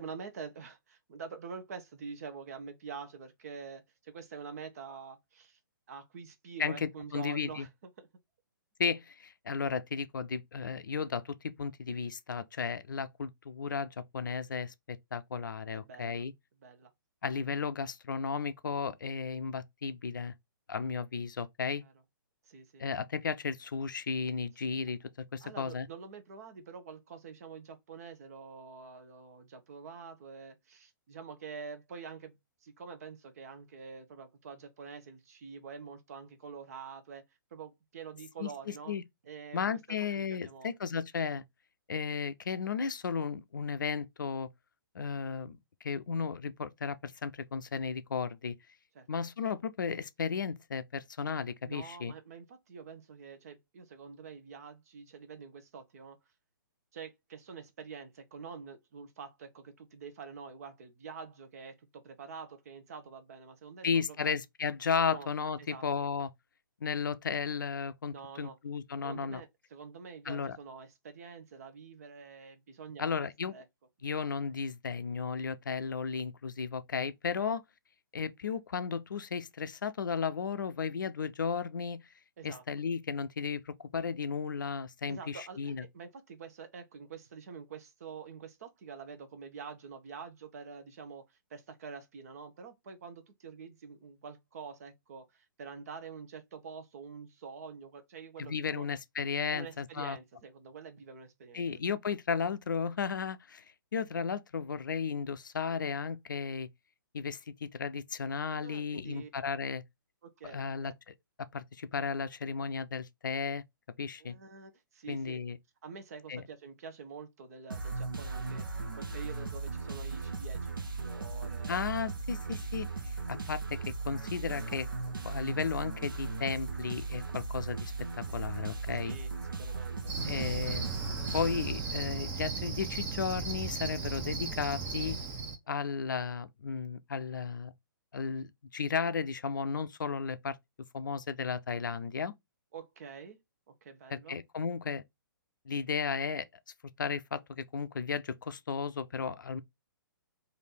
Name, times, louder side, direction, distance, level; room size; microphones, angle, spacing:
voice 1, 0.0-5.6 5.9-7.7 8.0-8.1 15.7-16.2 16.6-16.9 21.8-21.9 22.5-22.9 25.4-32.3 32.6-37.2 37.5-39.0 39.2-39.6 39.9-40.7 48.9-49.1 51.6-56.2 56.9-64.3 65.1-65.3 65.6-65.8 68.1-68.5 69.0-73.6 82.4-82.6 85.1-98.9 99.5-101.7 108.5-109.3 110.2-110.9 114.2-115.4 115.8-121.8 128.3-128.4 129.0-130.1 142.7-143.4 143.7-144.4, right 5 dB, 45° right, 0.9 m, -46 dB
voice 2, 6.6-7.7 8.8-16.3 17.2-20.3 20.7-21.8 22.8-25.0 25.3-25.9 38.4-39.0 39.5-41.4 41.9-44.5 44.9-48.6 49.1-52.1 63.8-66.3 66.8-69.4 70.3-70.6 73.0-73.5 74.0-77.6 78.1-82.0 82.4-85.8 98.4-100.2 101.5-103.6 103.9-106.7 107.1-109.8 110.4-110.9 111.5-113.6 114.0-114.3 115.1-115.6 116.3-116.4 121.7-124.9 125.2-129.2 130.2-130.9 131.3-135.2 135.7-137.7 138.1-140.6 140.9-142.3 144.1-145.0 145.7-146.5 147.0-149.6, left 6 dB, 60° left, 0.5 m, -34 dB
sound 1, 117.7-132.3, right 4 dB, 75° right, 0.9 m, -37 dB
Cricket, 130.1-135.6, right 4 dB, 15° right, 0.7 m, -36 dB
3.2 x 2.7 x 4.2 m
figure-of-eight pair, 125°, 12 cm